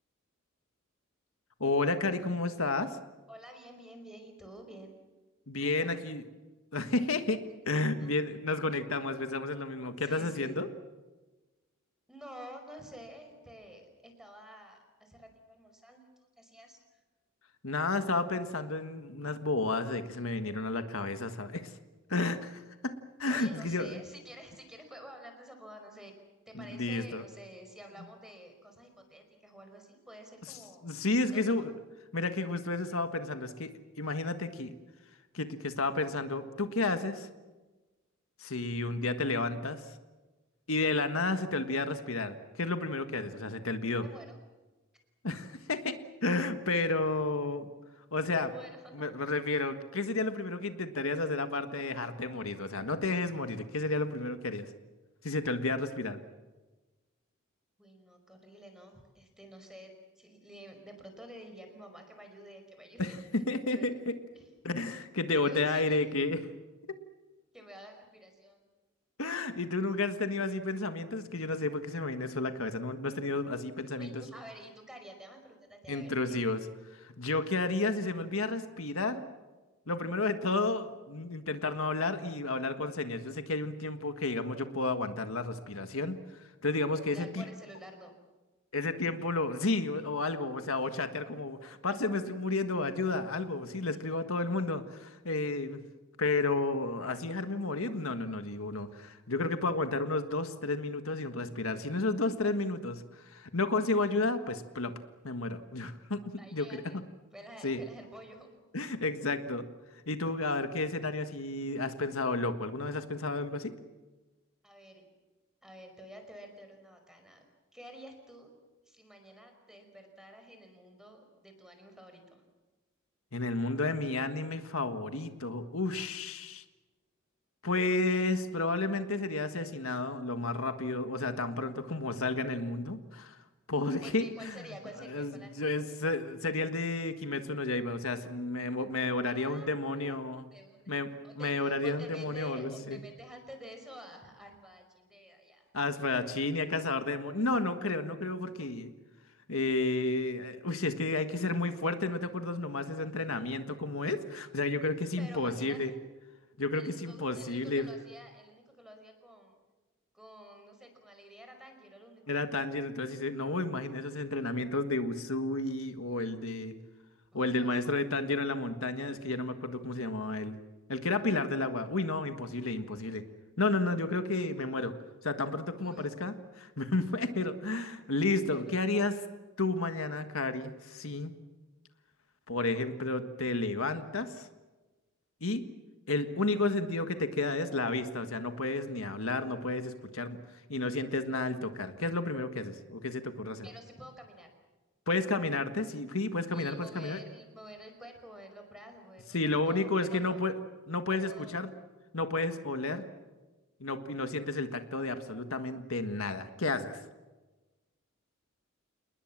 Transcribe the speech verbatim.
Hola, Cari, ¿cómo estás? Hola, bien, bien, bien. ¿Y tú? Bien. Bien, aquí. Bien, nos conectamos, pensamos en lo mismo. ¿Qué estás Sí, sí. haciendo? No, no sé. Este, estaba hace ratito almorzando. ¿Y tú qué hacías? Nada, estaba pensando en unas bobadas de que se me vinieron a la cabeza, ¿sabes? Oye, Es no que yo. sé. Si quieres, si quieres podemos hablar de esa boda. No sé. ¿Te parece, no Listo. sé, si hablamos de cosas hipotéticas o algo así? Puede ser S- como Sí, es que eso. divertido. Mira que justo eso estaba pensando. Es que imagínate aquí que, que estaba pensando, ¿tú qué haces si un día te levantas y de la nada se te olvida respirar? ¿Qué es lo primero que haces? O sea, se te Me olvidó. muero, Pero, o me muero. sea, me, me refiero, ¿qué sería lo primero que intentarías hacer aparte de dejarte morir? O sea, no te dejes morir, ¿qué sería lo primero que harías? Si se te olvida respirar. Uy, no, qué horrible, ¿no? Este, no sé. Si le- de pronto le diría a mi mamá que me ayude, que me ayude, Que te bote aire, que... que me haga respiración. ¿Y tú nunca has tenido así pensamientos? Es que yo no sé por qué se me viene eso a la cabeza. ¿No, no has tenido así Uy, pensamientos a ver, ¿y tú qué harías? Déjame preguntarte, a ver, ¿tú qué intrusivos? harías? ¿Yo qué haría si se me olvida respirar? Lo primero de todo, mm, intentar no hablar y hablar con señas. Yo sé que hay un tiempo que, digamos, yo puedo aguantar la respiración. Entonces, digamos que ese Hablar por el ti- celular, no. ese tiempo lo... Sí, o, o algo, o sea, o chatear como, parce, me estoy muriendo, ayuda, algo. Sí, le escribo a todo el mundo. Eh, pero así dejarme morir, no, no, no, digo, no. Yo creo que puedo aguantar unos dos, tres minutos sin respirar. Si en esos dos, tres minutos no consigo ayuda, pues plop, me muero. Ahí Yo creo. llegaste, pelas, pelas Sí, el bollo. exacto. ¿Y tú, a ver, qué escenario así has pensado loco? ¿Alguna vez has pensado algo así? A ver, a ver, te voy a, te voy a te voy a dar una bacana. ¿Qué harías tú si mañana te despertaras en el mundo de tu anime favorito? En el mundo de mi anime favorito, uff, pues probablemente sería asesinado lo más rápido, o sea, tan pronto como salga en el mundo, ¿Por qué? porque ¿Cuál sería? ¿Cuál sería? ¿Cuál eh, yo anime? es- eh, sería el de Kimetsu no Yaiba, o sea, me, me devoraría un Ah, demonio, de una. me, O me te, o devoraría un te demonio o metes, algo o te así. metes antes de eso a, a espadachín de allá. A espadachín y a cazador de demonios. No, no creo, no creo porque. Eh, uy, es que hay que ser muy fuerte, ¿no te acuerdas nomás ese entrenamiento cómo es? O sea, yo creo que es Pero imposible. imagínate, Yo creo que el es único, el único que lo imposible. hacía, el único que lo hacía con, con, no sé, con alegría era Tanjiro, el único. Era Tanjiro, entonces dice, no, imagina esos entrenamientos de Usui o el de. O el del Uf, maestro de Tanjiro en la montaña, es que ya no me acuerdo cómo se llamaba él. El que era Pilar del Agua. Uy, no, imposible, imposible. No, no, no, yo creo que me muero. O sea, tan pronto como uy. aparezca, me muero. Listo. ¿Qué harías tú mañana, Cari, si, por ejemplo, te levantas y el único sentido que te queda es la vista? O sea, no puedes ni hablar, no puedes escuchar y no sientes nada al tocar. ¿Qué es lo primero que haces? ¿O qué se te ocurre hacer? Pero sí puedo caminar. ¿Puedes caminarte? Sí, sí, puedes caminar, Y puedes mover, caminar. mover el cuerpo, mover los brazos, mover, no Sí, sé, lo todo, único es que todo no, puedo. pue- no puedes Todo. escuchar, no puedes oler y no, y no sientes el tacto de absolutamente nada. ¿Qué haces?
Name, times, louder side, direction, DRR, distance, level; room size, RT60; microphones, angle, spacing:
voice 1, 1.6-3.0 5.5-6.2 6.7-7.4 7.7-10.7 17.6-21.7 22.1-22.9 23.2-24.0 26.5-27.2 30.8-31.7 32.1-34.7 35.3-37.3 38.4-39.8 40.7-44.1 45.2-45.9 46.2-47.7 48.1-48.5 48.9-54.7 55.2-56.2 63.0-64.1 64.6-66.4 69.2-74.2 75.9-76.6 77.0-79.2 79.9-86.2 86.6-87.4 88.7-95.8 96.2-104.9 105.2-106.8 107.6-107.8 108.7-109.6 110.1-113.7 123.3-126.6 127.6-133.3 133.7-134.6 135.1-140.4 140.9-143.0 145.7-148.9 149.5-155.9 156.6-157.9 162.3-166.7 167.3-170.5 170.9-173.2 173.6-174.9 175.2-179.2 179.6-181.3 182.5-184.5 185.4-185.6 186.1-190.4 190.7-193.7 195.1-197.2 199.3-200.6 200.9-201.7 202.1-203.0 203.8-207.0, left 3 dB, 85° left, 9 dB, 1.6 m, -32 dB
voice 2, 3.3-5.0 5.6-6.0 7.7-8.3 10.0-10.6 12.1-16.0 16.4-17.0 23.3-26.1 26.5-30.9 31.1-31.7 44.0-44.4 48.4-49.0 57.8-63.2 63.7-63.9 64.3-64.4 65.3-66.1 67.5-68.6 74.0-76.4 87.1-88.2 93.8-94.0 106.4-107.0 107.3-108.5 114.6-115.0 115.6-117.4 117.7-118.5 118.9-122.4 134.0-136.0 139.2-140.9 141.2-145.7 154.8-154.9 155.2-155.8 156.7-159.5 160.1-162.2 167.3-167.8 175.7-176.1 178.5-178.6 193.6-194.5 196.5-200.4 201.1-201.6, equal, 5° right, 4 dB, 5.2 m, -50 dB
28.5 x 20.0 x 7.4 m, 1.2 s
head